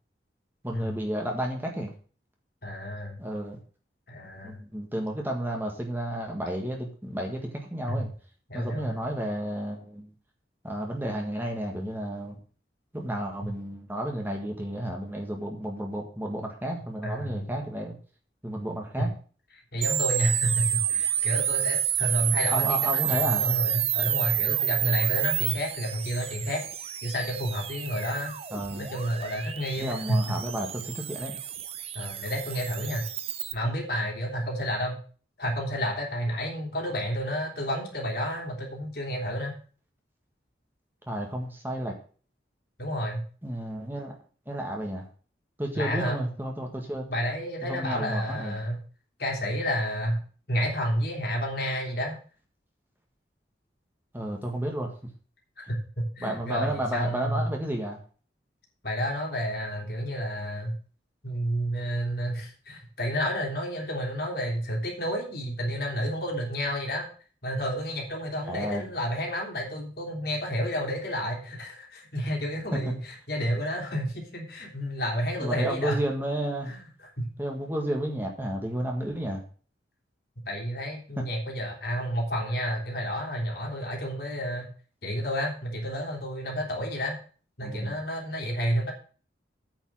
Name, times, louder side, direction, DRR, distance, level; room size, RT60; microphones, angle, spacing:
voice 1, 0.6-1.9 3.2-3.6 4.4-8.1 8.5-10.1 10.6-12.4 12.9-17.9 18.4-19.1 22.5-23.5 28.5-28.9 29.8-31.4 41.1-41.9 43.4-44.2 44.5-45.1 45.6-47.1 47.7-48.6 54.1-54.9 56.2-58.0 68.5-68.8 72.7-73.0 75.4-76.7 77.4-79.4 81.2-81.3 87.6-87.9, right 1 dB, 10° right, 1 dB, 1.6 m, -32 dB
voice 2, 2.6-3.2 4.1-4.6 7.9-8.1 8.5-9.0 17.0-17.4 19.0-19.1 19.7-26.6 27.0-28.3 28.8-30.4 31.9-33.1 33.5-35.0 35.4-39.6 42.8-43.2 45.7-46.2 47.1-48.8 49.2-50.2 50.5-52.2 55.6-57.5 58.8-60.8 61.2-67.1 67.4-73.0 73.3-76.0 76.7-76.9 77.2-77.3 80.5-84.7 85.0-87.2 87.6-88.9, equal, 60° left, 0 dB, 3.2 m, -30 dB
sound 1, 19.8-33.5, right 10 dB, 35° right, 0.6 m, -29 dB
8.9 x 5.5 x 7.4 m, 0.40 s
head